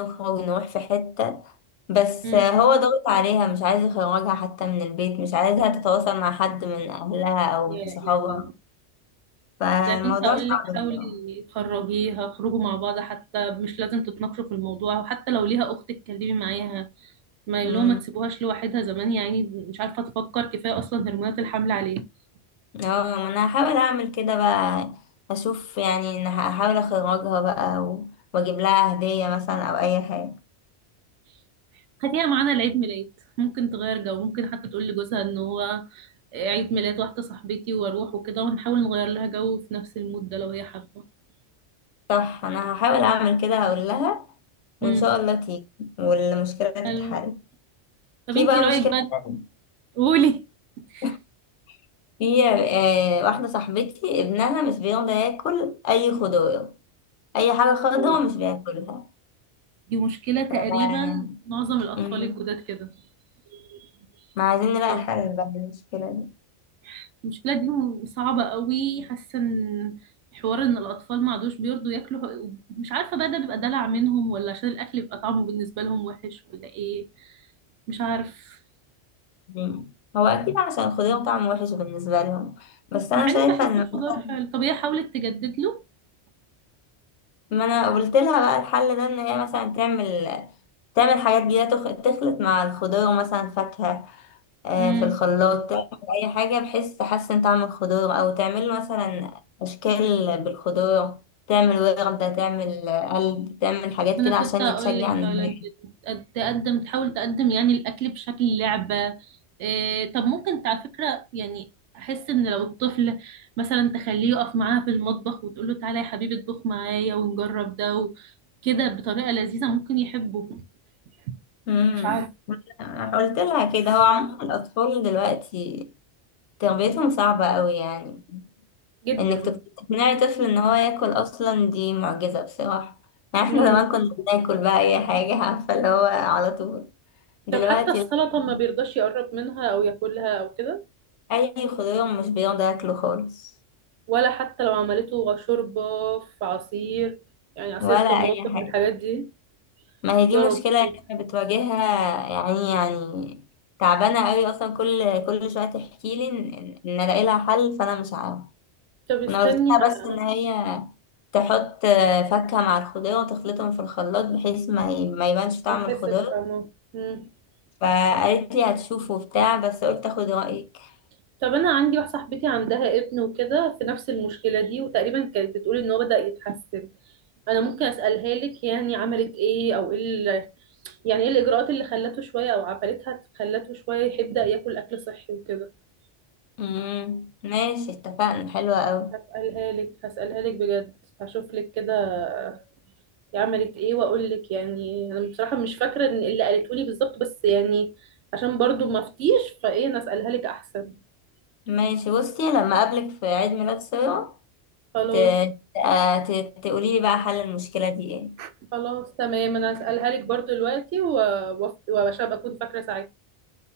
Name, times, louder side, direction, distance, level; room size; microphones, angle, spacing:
voice 1, 0.0-1.4 1.9-8.5 9.6-11.1 17.6-18.0 22.7-24.9 25.3-30.4 42.1-44.2 44.8-47.3 48.3-49.4 51.0-51.2 52.2-56.7 57.3-59.0 60.5-61.4 62.0-62.3 64.4-66.3 79.5-79.9 80.1-82.5 82.9-84.4 87.5-90.5 91.0-94.1 94.6-99.3 99.6-101.2 101.5-105.5 121.7-122.2 122.8-125.9 126.6-128.4 129.2-129.6 129.9-132.9 133.3-136.9 137.5-138.0 138.5-138.6 141.3-143.4 147.8-148.7 150.0-153.4 153.8-158.4 159.3-160.9 161.3-166.3 167.8-170.7 186.6-189.1 201.7-204.3 205.1-208.4, left 7 dB, 80° left, 0.9 m, -23 dB
voice 2, 7.7-8.5 9.9-16.9 17.5-22.0 32.0-33.1 33.4-36.1 36.3-40.9 44.8-45.1 46.8-47.2 48.3-49.1 50.0-50.4 50.9-51.1 58.0-58.2 59.9-62.9 63.5-63.8 64.9-65.0 66.8-70.0 70.3-77.1 77.9-78.6 81.1-81.2 83.1-83.7 83.9-85.8 94.8-95.2 104.2-105.5 106.0-109.2 109.6-111.7 111.9-118.3 118.6-120.6 122.0-122.3 129.0-129.6 133.5-133.8 137.5-140.8 144.1-147.2 147.6-149.3 150.3-150.9 159.1-160.2 165.7-166.6 166.9-167.3 171.4-176.9 177.5-180.5 180.8-185.7 189.3-190.9 191.2-192.6 193.3-197.9 198.3-200.9 204.9-205.3 208.4-213.1, right 7 dB, 85° right, 0.9 m, -26 dB
4.2 x 2.3 x 4.2 m
omnidirectional pair, 1.2 m